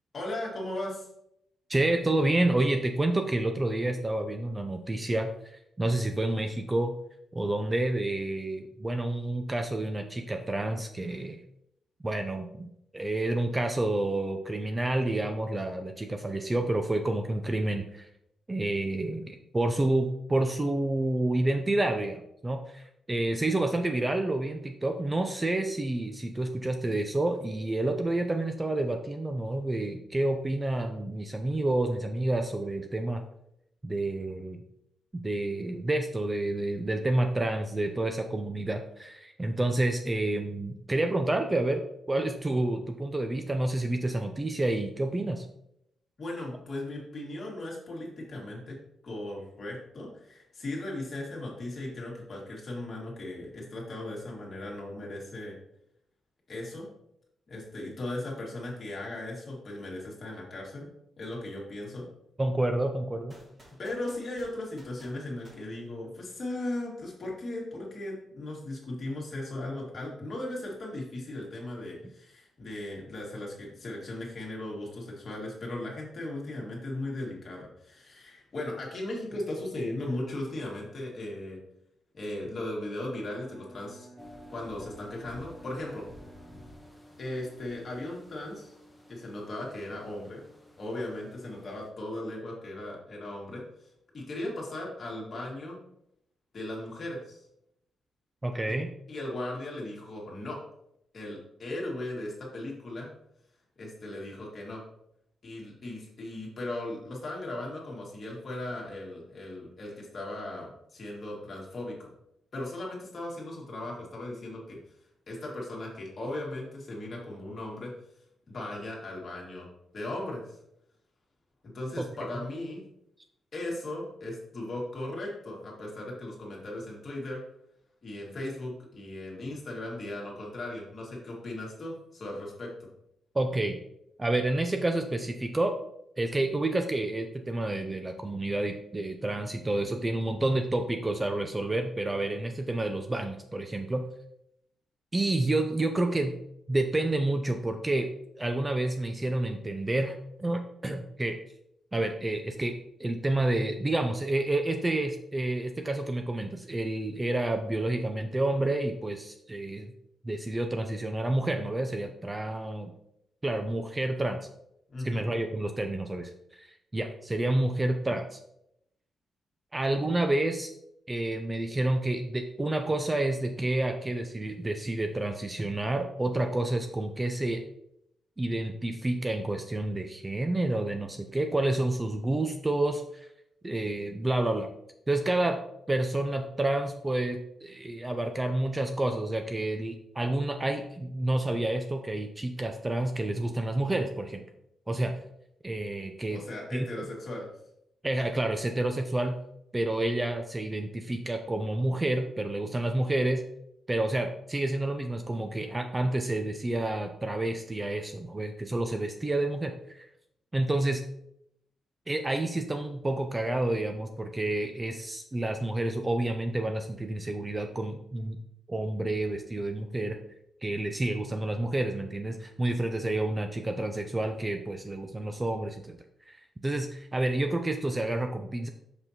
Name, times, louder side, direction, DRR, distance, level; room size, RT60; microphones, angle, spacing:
voice 1, 0.1-1.1 46.2-48.8 49.0-55.6 56.5-56.9 57.5-60.9 61.2-62.1 63.8-81.6 82.1-84.1 84.5-86.1 87.2-88.7 89.1-90.4 90.8-93.6 94.1-95.8 96.5-97.4 99.1-100.6 101.1-103.1 103.8-104.8 105.4-112.1 112.5-114.8 115.3-117.9 118.5-119.7 119.9-120.6 121.6-122.8 123.5-127.4 128.0-132.9 164.9-165.2 196.3-197.5, left 1 dB, 40° left, -3 dB, 1.9 m, -37 dB
voice 2, 1.7-6.9 7.3-11.4 12.0-18.1 18.5-33.2 33.8-34.6 35.1-45.5 62.4-63.4 98.4-98.9 122.0-122.1 133.3-133.8 134.2-135.8 136.2-144.1 145.1-146.3 146.7-148.1 148.4-151.4 151.9-152.7 153.0-159.9 160.2-162.9 163.4-164.4 165.0-168.4 169.7-170.7 171.1-177.6 178.4-183.3 183.6-184.7 185.1-185.6 185.9-194.4 194.9-195.1 195.6-196.4 196.7-197.1 198.0-199.4 199.7-203.4 203.9-210.1 210.5-211.0 212.1-218.4 218.7-220.2 220.6-226.0 226.3-228.7, right 2 dB, 15° right, 5 dB, 0.4 m, -29 dB
sound 1, 63.3-66.5, right 1 dB, 35° right, 2.1 m, -56 dB
Bowed string instrument, 83.0-87.2, right 2 dB, 75° right, 2.1 m, -54 dB
sound 2, 84.2-91.9, equal, 5° left, 1.0 m, -52 dB
6.0 x 5.5 x 2.8 m, 0.77 s
wide cardioid pair, 150°, 0 cm